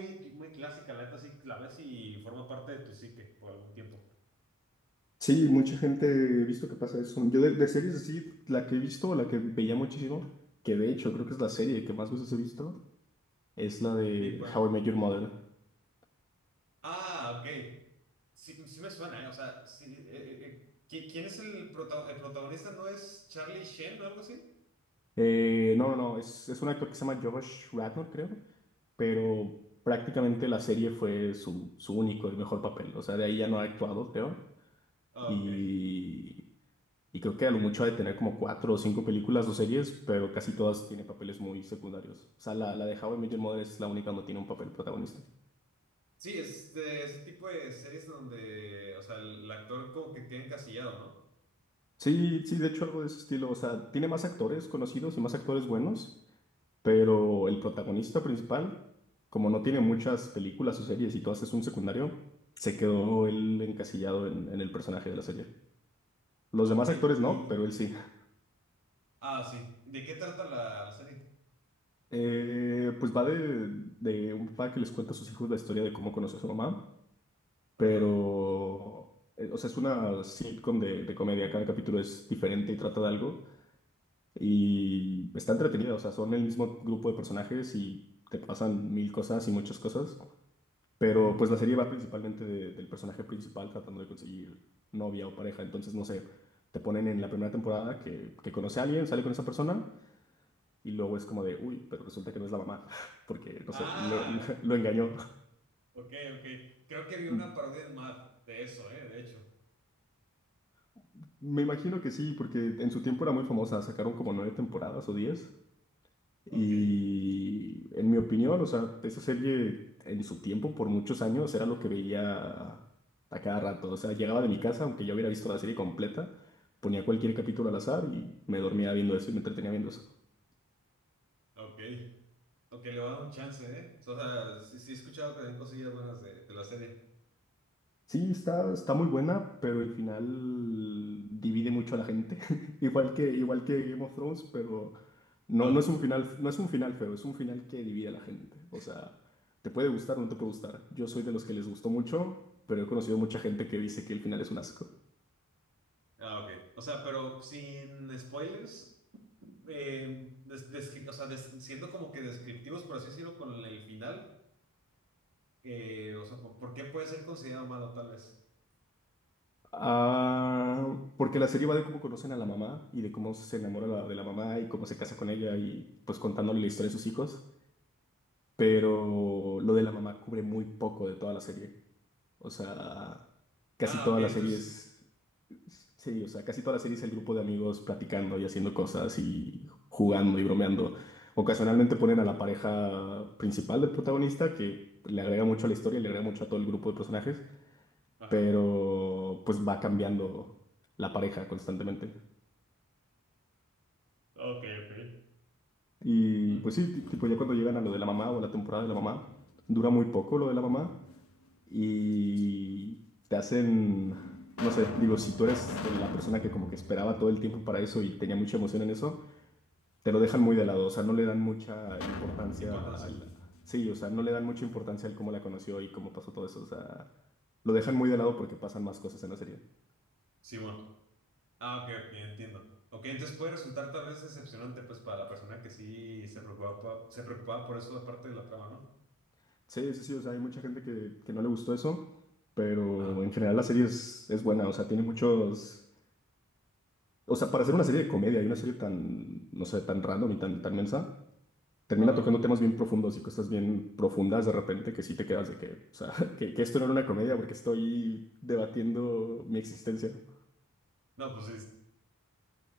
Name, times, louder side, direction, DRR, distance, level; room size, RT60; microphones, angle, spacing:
voice 1, 0.0-4.0 14.2-14.6 16.8-17.8 18.4-20.6 20.9-24.5 35.1-35.7 46.2-51.2 63.2-63.3 66.6-67.5 69.2-71.3 77.8-78.0 91.1-91.4 103.7-104.5 105.9-109.5 116.5-116.9 131.6-132.2 132.7-137.0 145.6-145.8 148.7-148.9 156.2-158.9 159.4-164.3 165.6-168.3 183.8-184.6 198.2-198.4 204.4-205.2 206.5-206.7 222.6-223.2 230.4-230.8 231.6-232.6 232.9-238.9 243.0-243.2 252.0-252.3 261.2-261.7, right 2 dB, 65° right, 2 dB, 2.3 m, -42 dB
voice 2, 5.2-10.3 10.6-12.8 13.6-15.4 25.2-28.4 29.0-29.5 29.9-34.4 35.3-36.3 37.1-45.2 52.0-56.1 56.8-58.8 59.3-62.1 62.6-65.5 66.5-68.1 72.1-76.8 77.8-79.0 79.4-83.4 84.4-88.0 88.3-90.1 91.0-94.5 94.9-96.2 96.7-99.9 100.8-105.3 107.3-107.4 111.1-115.5 116.5-122.8 123.3-126.3 126.8-130.0 138.1-145.0 145.5-149.1 149.6-152.4 152.7-154.9 169.7-177.4 178.6-181.7 182.4-183.2 183.8-184.8 185.7-197.4 198.3-200.5 201.0-202.1 206.0-209.2 209.7-210.9 211.7-213.0 213.3-214.3 214.6-219.2 220.0-223.2 223.7-227.1 227.6-229.6 239.7-242.0 242.6-245.8 247.3-251.1 251.9-260.2, left 1 dB, 15° left, 4 dB, 0.9 m, -31 dB
sound 1, 206.7-207.7 208.2-209.4 210.7-211.5 212.4-212.5 213.3-213.4 214.0-218.1 218.5-218.6 221.9-224.7, left 2 dB, 65° left, 1.3 m, -41 dB
16.0 x 9.8 x 9.3 m, 0.72 s
head